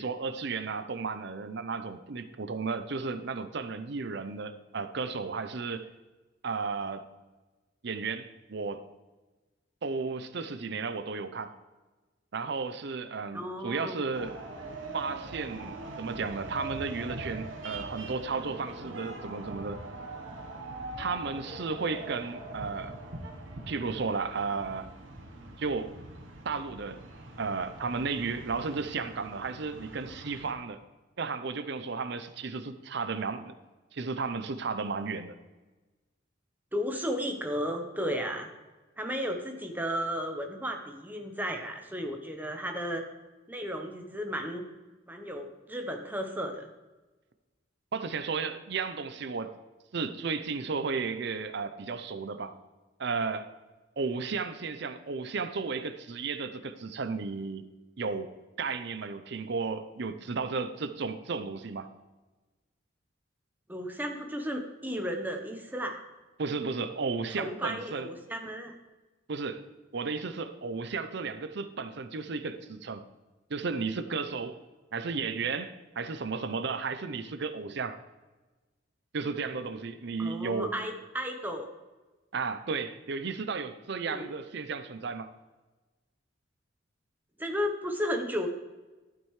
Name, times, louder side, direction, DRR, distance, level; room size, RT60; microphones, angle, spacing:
voice 1, 0.0-5.9 6.4-7.1 7.8-8.8 9.8-11.5 12.3-14.4 14.9-19.8 21.0-23.0 23.7-24.9 25.6-26.0 26.4-27.0 27.4-30.8 31.2-33.5 33.9-35.3 47.9-49.5 49.9-52.6 53.0-53.5 54.0-57.6 58.0-58.3 58.6-61.9 66.4-68.1 69.3-69.6 69.9-73.1 73.5-74.6 74.9-78.0 79.1-80.7 82.3-85.3, right 4 dB, 60° right, 11 dB, 0.6 m, -34 dB
voice 2, 13.3-14.0 36.7-38.5 39.0-43.1 43.5-44.6 45.1-46.7 63.7-66.0 67.4-68.7 80.2-81.7 84.1-84.3 87.4-88.5, equal, 10° right, 4 dB, 0.9 m, -34 dB
sound 1, 14.1-30.5, right 2 dB, 75° right, 1.1 m, -43 dB
12.0 x 8.9 x 3.2 m, 1.2 s
head